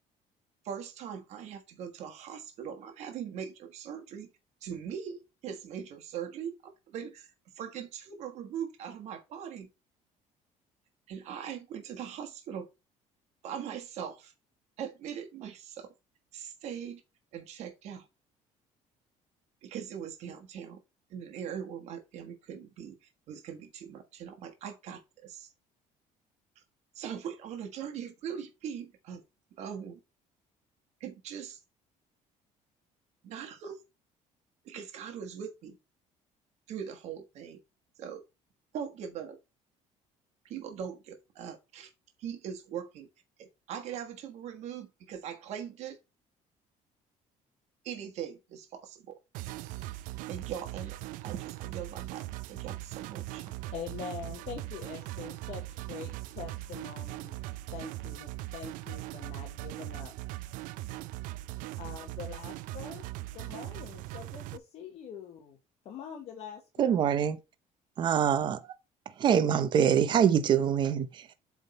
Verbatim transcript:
First time I have to go to a hospital, I'm having major surgery. To me, it's major surgery. I'm having a freaking tumor removed out of my body. And I went to the hospital by myself, admitted myself, stayed and checked out. Because it was downtown in an area where my family couldn't be. It was going to be too much. And I'm like, I got this. So I went on a journey of really being alone. And just not alone. Because God was with me through the whole thing. So don't give up. People don't give up. He is working. If I could have a tumor removed because I claimed it, anything is possible. Thank y'all. And I just feel my heart. Thank y'all so much. Amen. Thank you, Esther. Such great testimony. Thank you. Thank you for not giving up. Uh, Delasca, good morning. So good to see you. Come on, Delasca. Good morning. Uh, hey, Mom Betty, how you doing?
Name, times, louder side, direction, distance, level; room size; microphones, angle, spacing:
voice 1, 0.6-4.3 4.6-9.7 11.1-12.7 13.4-14.3 14.8-15.9 16.3-17.0 17.3-18.1 19.6-20.8 21.1-25.5 26.9-29.2 29.6-30.0 31.0-31.6 33.2-33.8 34.6-35.8 36.7-37.6 38.0-38.2 38.7-39.4 40.4-41.9 42.2-43.1 43.4-46.0 47.8-49.2 50.3-51.0 51.2-53.5, right 8 dB, 55° right, 1.4 m, -41 dB
sound 1, 49.3-64.6, right 17 dB, 90° right, 0.4 m, -40 dB
voice 2, 53.7-57.4 57.7-60.1 61.8-63.1 63.3-65.6 65.8-67.0, left 7 dB, 50° left, 1.0 m, -44 dB
voice 3, 66.8-67.4 68.0-68.7 69.2-71.3, right 8 dB, 35° right, 0.6 m, -25 dB
7.8 x 3.6 x 4.1 m
cardioid pair, 175°, 14 cm